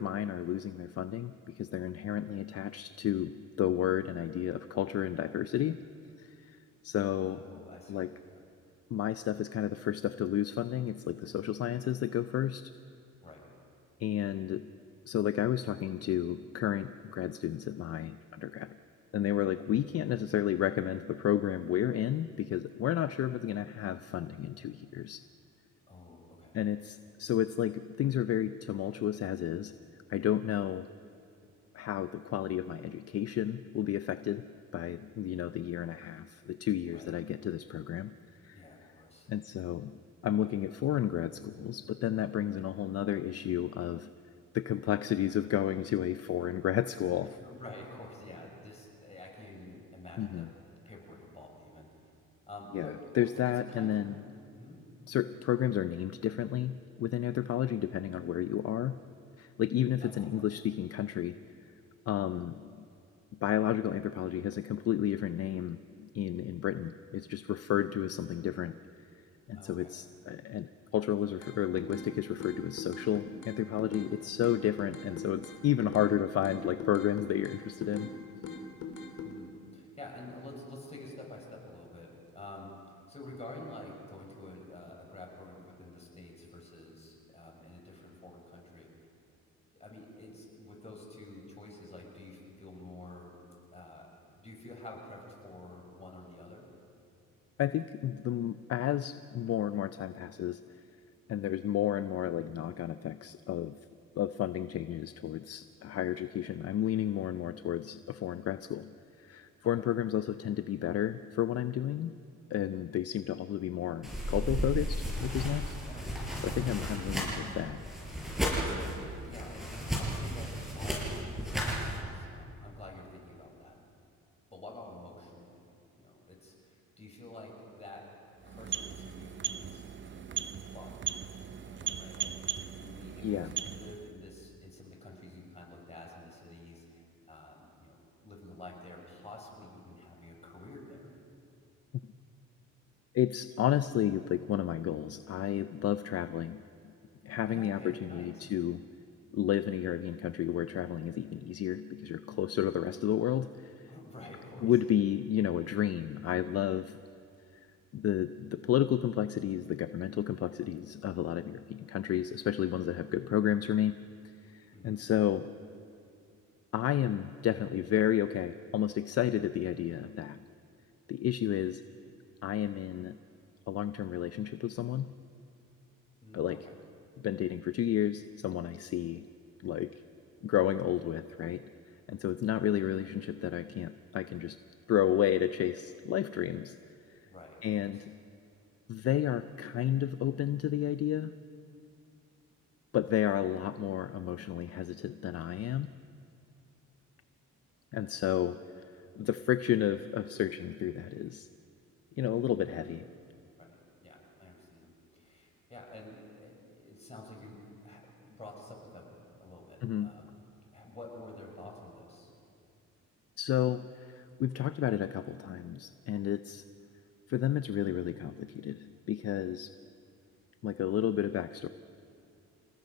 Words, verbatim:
mine are losing their funding because they're inherently attached to the word and idea of culture and diversity. So like my stuff is kind of the first stuff to lose funding. It's like the social sciences that go first. Right. And so like I was talking to current grad students at my undergrad, and they were like, we can't necessarily recommend the program we're in because we're not sure if it's gonna have funding in two years. Oh, okay. And it's, so it's like, things are very tumultuous as is. I don't know how the quality of my education will be affected by, you know, the year and a half, the two years that I get to this program. Yeah, of course. And so I'm looking at foreign grad schools, but then that brings in a whole nother issue of the complexities of going to a foreign grad school. Right, of course, yeah. Just, I can imagine mm-hmm. the paperwork involved even. Um, yeah, there's that, and then certain programs are named differently within anthropology depending on where you are. Like even if it's an English-speaking country, um, biological anthropology has a completely different name in, in Britain. It's just referred to as something different. And so it's, and cultural is referred, or linguistic is referred to as social anthropology. It's so different, and so it's even harder to find like programs that you're interested in. Yeah, and let's let's take it step by step a little bit. Um, so regarding like going to a, uh, a grad program within the States versus um, in a different foreign country, I mean, it's with those two choices. Like, do you feel more? Uh, do you feel have a preference for one or the other? I think the, as more and more time passes, and there's more and more like knock-on effects of, of funding changes towards higher education, I'm leaning more and more towards a foreign grad school. Foreign programs also tend to be better for what I'm doing, and they seem to also be more cultural focused, which is nice. So I think I'm, I'm leaning towards that. I'm glad you're thinking about that. But what about emotion? You know, it's, do you feel like that person is well, right? Yeah. In this, in some of the countries you kind of looked at, some of the cities, um, you know, living a life there, possibly even having a career there. It's honestly like one of my goals. I love traveling. Having the opportunity nice. to live in a European country where traveling is even easier because you're closer to the rest of the world right, would be, you know, a dream. I love the the political complexities, the governmental complexities of a lot of European countries, especially ones that have good programs for me. And so I am definitely very okay, almost excited at the idea of that. The issue is I am in a long-term relationship with someone. Like, been dating for two years, someone I see like growing old with, right? And so it's not really a relationship that I can't, I can just throw away to chase life dreams. Right. And they are kind of open to the idea, but they are a lot more emotionally hesitant than I am. And so the friction of, of searching through that is, you know, a little bit heavy. Right, yeah, I understand. Yeah, and it sounds like you brought this up with them a little bit. Mm-hmm. Um, what were their thoughts on this? So we've talked about it a couple times, and it's, for them it's really, really complicated because, like a little bit of backstory.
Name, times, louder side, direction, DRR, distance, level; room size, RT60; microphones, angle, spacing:
voice 1, 0.0-5.8 6.2-6.6 6.8-7.4 7.9-8.1 8.9-12.7 14.0-14.7 15.1-18.8 19.1-25.2 26.5-29.7 30.1-30.9 31.7-38.1 38.4-38.6 39.3-44.1 44.5-47.4 50.2-50.5 52.7-54.1 55.1-59.0 59.4-61.4 62.1-62.8 63.4-68.8 69.5-78.1 97.6-100.6 101.3-103.8 104.2-108.9 109.2-112.1 112.5-115.8 116.4-117.8 133.2-133.5 143.1-146.6 147.2-148.9 149.3-153.9 154.6-157.0 157.9-164.1 164.4-165.6 166.7-170.4 171.1-171.8 172.4-173.2 173.7-175.1 176.3-176.6 177.2-179.3 179.6-180.0 180.4-181.6 182.1-184.6 184.9-186.8 187.6-188.1 188.9-191.3 192.9-195.9 197.9-198.8 199.2-201.5 202.2-203.0 209.8-210.1 213.4-216.6 217.3-219.7 220.6-221.7, left 11 dB, 55° left, 13 dB, 0.6 m, -32 dB
voice 2, 7.2-8.4 13.2-13.5 19.7-19.9 25.9-26.6 36.0-36.2 36.9-37.1 38.5-39.3 47.4-50.5 50.9-51.9 52.5-53.9 54.6-54.8 60.0-60.5 69.5-70.0 79.2-82.7 83.1-89.1 89.8-93.3 93.7-96.7 109.6-109.8 115.9-116.0 116.4-116.6 118.6-123.9 124.5-125.5 126.0-128.1 128.4-130.5 130.7-131.1 131.4-138.0 138.2-141.1 147.5-148.4 153.9-154.7 164.7-165.0 176.2-176.8 182.5-182.7 187.2-188.0 202.6-203.0 203.6-212.3, left 2 dB, 20° left, 0 dB, 5.8 m, -49 dB
sound 1, 71.4-72.1 72.4-74.1 74.4-76.1 76.4-78.1 78.4-79.3, left 5 dB, 80° left, 2.5 m, -41 dB
sound 2, 114.0-122.0, equal, ahead, 7.0 m, -34 dB
sound 3, 128.4-134.2, right 8 dB, 40° right, 0.9 m, -38 dB
29.0 x 19.0 x 5.4 m, 2.5 s
cardioid pair, 90°, 30 cm